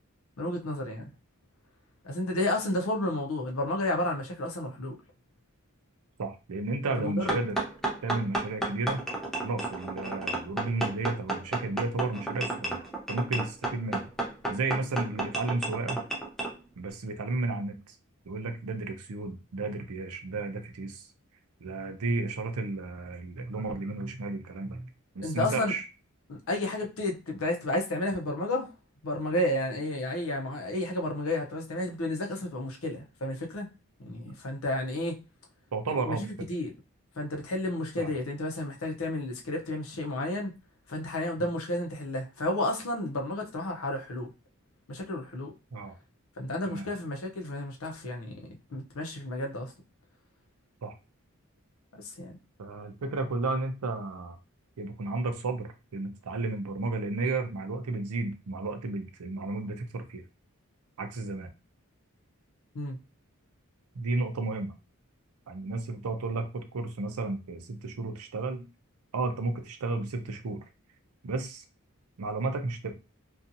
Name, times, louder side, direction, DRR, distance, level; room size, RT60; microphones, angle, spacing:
voice 1, 0.4-1.1 2.0-5.0 7.0-7.4 25.2-25.7 26.3-28.7 29.0-33.7 34.0-35.2 36.1-36.7 37.2-40.5 40.9-44.3 44.9-45.5 46.4-49.7 52.0-52.3 62.7-63.0, left 1 dB, 70° left, 1 dB, 0.6 m, -31 dB
voice 2, 6.2-7.6 8.0-9.0 9.4-14.1 14.5-16.0 16.8-17.9 18.3-21.1 21.6-24.9 25.1-25.8 35.7-36.3 38.0-38.1 45.7-46.0 46.7-46.9 50.8-50.9 52.6-54.4 54.8-60.2 61.0-61.5 64.0-64.7 65.5-68.7 69.1-70.6 71.2-71.6 72.2-72.9, right 3 dB, 90° right, 7 dB, 0.5 m, -33 dB
sound 1, 7.3-16.5, right 2 dB, ahead, 0.4 m, -32 dB
2.7 x 2.3 x 2.5 m, 0.29 s
head